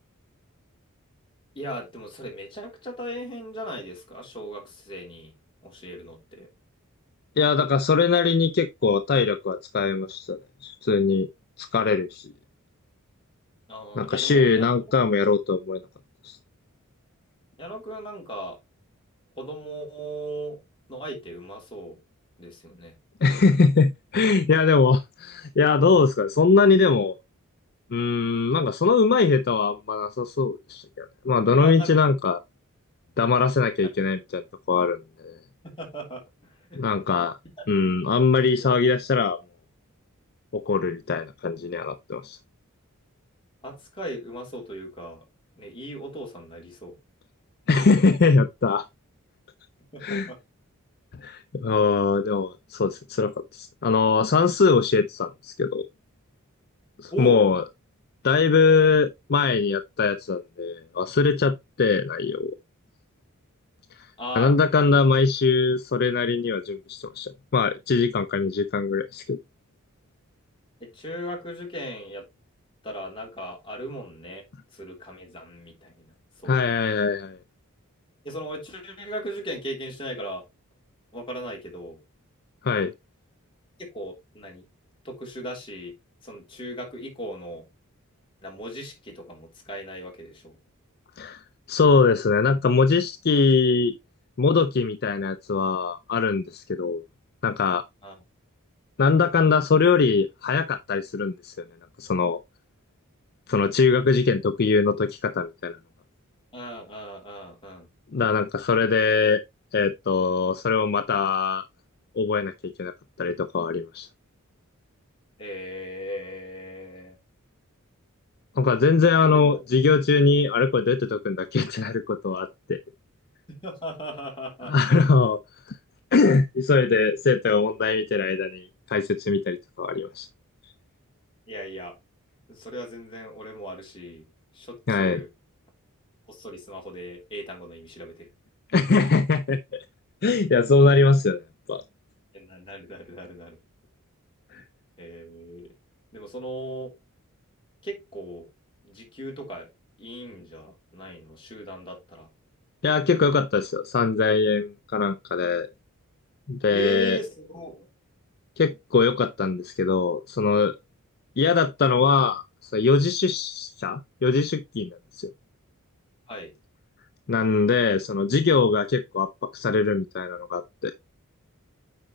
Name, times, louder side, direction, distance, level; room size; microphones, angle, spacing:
voice 1, 1.5-5.3 5.6-6.5 13.7-14.7 17.6-18.6 19.4-20.6 20.9-22.0 22.4-22.9 31.5-32.0 35.6-36.2 36.7-36.8 38.5-38.9 43.6-45.2 45.6-47.0 49.9-50.4 57.1-57.4 64.2-64.5 70.8-72.2 72.8-74.4 74.7-76.1 76.4-76.8 78.2-80.4 81.1-82.0 83.8-84.6 85.0-86.0 86.2-87.7 88.4-90.6 98.0-98.1 106.5-107.9 115.4-117.2 119.2-119.6 123.5-124.7 131.5-131.9 132.5-134.2 134.5-135.3 136.3-138.3 142.3-143.6 144.5-144.6 145.0-145.7 146.1-146.9 147.8-148.5 148.8-149.7 150.0-152.3 156.7-157.8 166.3-166.5, equal, 25° left, 3.2 m, -37 dB
voice 2, 7.4-11.3 11.6-12.3 13.9-15.8 16.2-16.4 23.2-27.1 27.9-32.4 33.2-34.4 34.7-35.0 35.2-35.3 36.8-37.4 37.7-39.4 40.5-42.4 47.7-48.8 50.0-50.3 51.2-55.9 57.0-57.6 58.2-62.5 64.3-69.4 76.4-77.4 82.6-82.9 91.2-91.4 91.7-93.9 94.4-97.0 97.4-97.8 99.0-101.5 102.0-102.4 103.5-105.8 108.1-109.4 109.7-111.6 112.2-112.9 113.2-114.1 118.6-122.8 124.7-125.4 125.7-125.8 126.1-130.3 134.9-135.2 138.7-139.8 140.2-141.4 141.7-141.8 144.5-144.6 152.8-155.7 156.5-157.2 158.6-160.7 161.4-165.3 167.3-170.9, left 4 dB, 45° left, 0.5 m, -22 dB
9.1 x 5.0 x 3.1 m
head